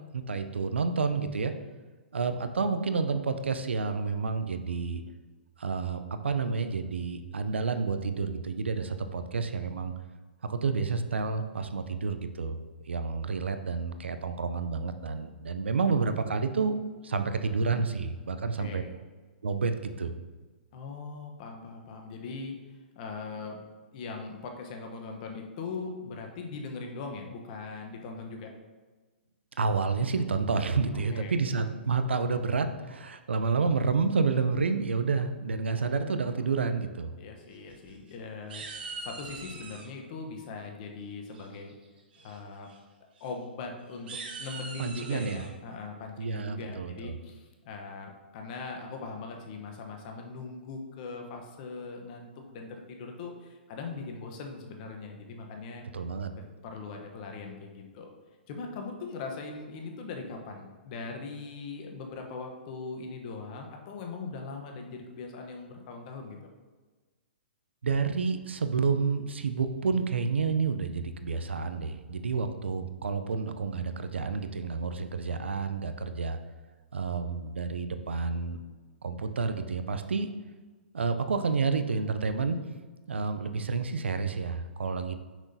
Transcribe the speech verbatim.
entah itu nonton gitu ya, eee, atau mungkin nonton podcast yang memang jadi, eee, apa namanya, jadi andalan buat tidur gitu. Jadi ada satu podcast yang emang aku tuh biasa setel pas mau tidur gitu, yang relate dan kayak tongkrongan banget dan dan memang beberapa kali tuh sampai ketiduran sih, bahkan sampai Oke. lowbat gitu. Oh, paham paham paham. Jadi, eee, yang podcast yang kamu tonton itu berarti didengerin doang ya, bukan ditonton juga? Awalnya sih ditonton gitu ya, tapi di Oke. saat mata udah berat, lama-lama merem sambil dengerin, ya udah dan nggak sadar tuh udah ketiduran gitu. Iya sih iya sih. Eee, satu sisi sebenarnya itu bisa jadi sebagai, eee, obat untuk nemenin juga Pancingan ya ya? heeh, Iya, pancingan juga. betul Jadi, betul. eee, karena aku paham banget sih masa-masa menunggu ke fase ngantuk dan tertidur tuh kadang bikin bosen sebenarnya. Jadi makanya Betul banget. pe perlu ada pelarian kayak gitu. Coba kamu tuh ngerasain ini tuh dari kapan? Dari beberapa waktu ini doang atau memang udah lama dan jadi kebiasaan yang bertahun-tahun gitu? Dari sebelum sibuk pun kayaknya ini udah jadi kebiasaan deh. Jadi waktu kalaupun aku nggak ada kerjaan gitu ya, nggak ngurusin kerjaan, nggak kerja, mmm, dari depan komputer gitu ya, pasti, eee, aku akan nyari tuh entertainment, mmm, lebih sering sih series ya. Kalau lagi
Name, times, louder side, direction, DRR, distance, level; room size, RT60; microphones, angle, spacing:
voice 1, 0.1-1.5 2.1-5.0 5.6-9.9 10.4-12.6 12.9-16.8 17.0-18.8 19.4-20.1 29.6-37.1 44.8-45.4 46.2-47.2 55.9-56.3 67.8-76.4 76.9-78.6 79.0-80.3 80.9-82.6 83.1-85.1, right 4 dB, 85° right, 9 dB, 0.5 m, -29 dB
voice 2, 18.6-18.9 20.7-23.6 23.9-28.5 31.1-31.4 35.7-35.9 37.2-41.7 42.2-42.7 43.2-55.9 56.6-58.1 58.5-66.4, left 4 dB, 45° left, 3 dB, 0.9 m, -40 dB
sound 1, 37.5-38.1 38.5-39.9 41.3-41.7 42.1-42.4 42.6-42.8 43.2-43.3 43.9-45.5, right 4 dB, 60° right, 1.1 m, -42 dB
6.1 x 5.8 x 2.7 m, 1.3 s
hypercardioid pair, 125°, 6 cm